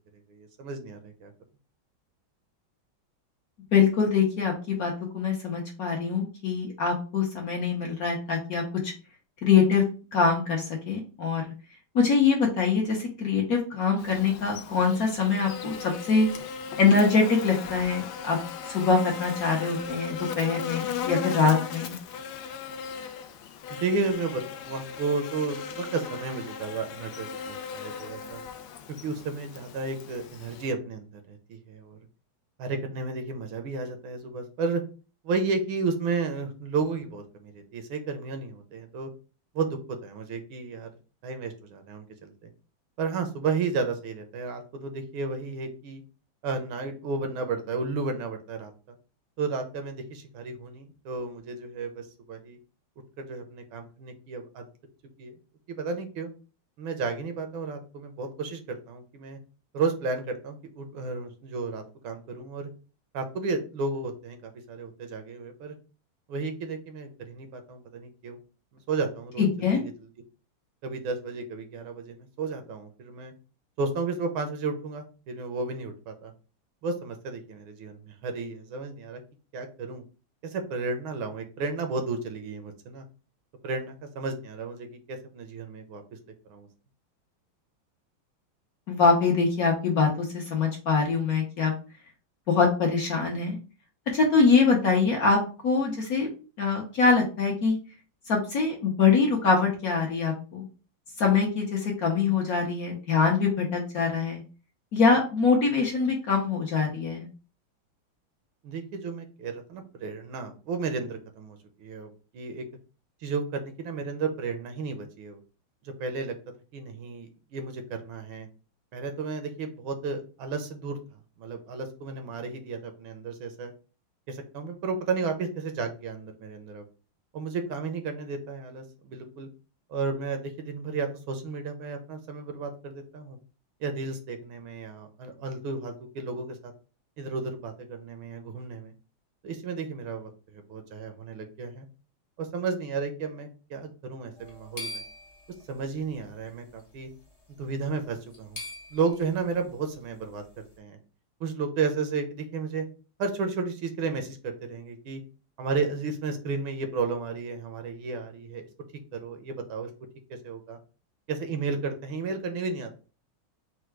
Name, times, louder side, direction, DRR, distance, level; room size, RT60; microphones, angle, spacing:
voice 1, 0.3-1.3 23.8-28.4 29.0-32.0 32.6-34.8 35.2-39.1 39.5-40.9 41.2-42.5 43.0-46.0 46.4-48.7 49.4-52.6 53.2-54.7 55.2-55.3 55.7-56.3 56.8-59.4 59.7-62.7 63.1-65.7 66.3-68.4 68.9-69.9 70.8-73.3 73.8-76.3 76.8-79.2 79.5-80.0 80.4-83.0 83.6-86.0 86.5-86.7 108.6-112.7 113.2-115.4 115.8-116.3 116.7-118.5 118.9-121.0 121.4-123.7 124.3-126.8 127.3-129.5 129.9-133.4 133.8-136.7 137.2-138.9 139.4-141.9 142.4-145.0 145.7-147.1 147.5-148.6 148.9-151.0 151.4-152.8 153.2-155.2 155.6-158.7 159.1-159.9 160.3-160.8 161.3-163.0, right 4 dB, 80° right, 7 dB, 1.6 m, -33 dB
voice 2, 3.7-8.9 9.4-9.8 10.1-11.4 11.9-16.3 16.8-18.4 18.7-22.0 69.4-69.8 88.9-91.7 92.5-93.6 94.1-96.3 96.6-97.8 98.3-100.6 101.2-104.4 104.9-107.3, left 5 dB, 55° left, 0 dB, 1.1 m, -24 dB
Buzz, 14.0-30.7, left 6 dB, 85° left, 0.8 m, -37 dB
sound 1, 144.4-146.1 147.0-147.3 147.6-147.7 148.1-149.4, left 1 dB, 40° left, 0.5 m, -41 dB
4.5 x 2.3 x 4.6 m, 0.35 s
omnidirectional pair, 2.3 m